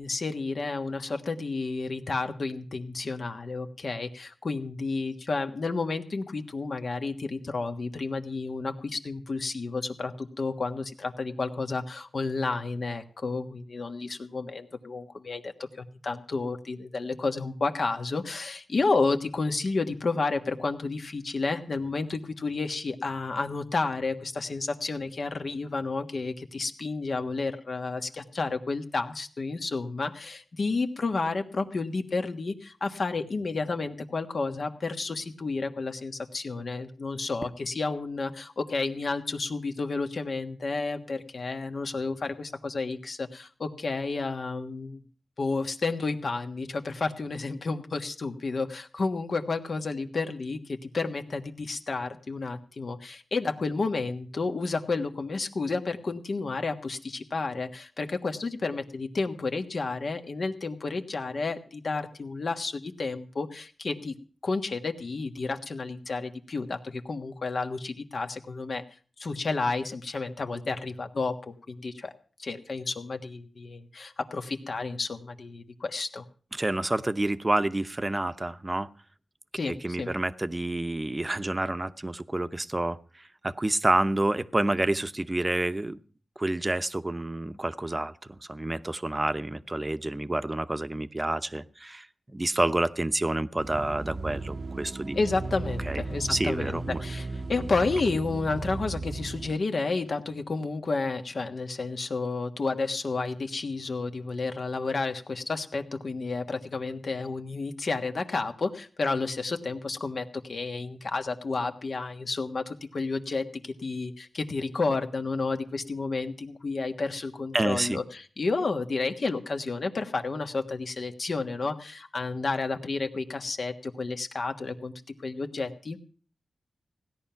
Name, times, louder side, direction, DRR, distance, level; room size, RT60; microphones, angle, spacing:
voice 1, 0.0-45.0 45.4-64.1 64.4-68.8 69.2-72.1 72.4-76.2 79.6-80.1 95.1-124.9 125.2-126.0, left 3 dB, 65° left, 6 dB, 1.4 m, -31 dB
voice 2, 76.5-78.9 79.7-86.0 86.4-92.1 92.3-95.2 95.9-96.0 96.3-97.0 117.5-118.0, right 2 dB, 25° right, 13 dB, 0.8 m, -28 dB
sound 1, 93.6-99.6, right 3 dB, 60° right, 0.8 m, -35 dB
16.5 x 10.5 x 5.8 m, 0.41 s
wide cardioid pair, 75°, 0 cm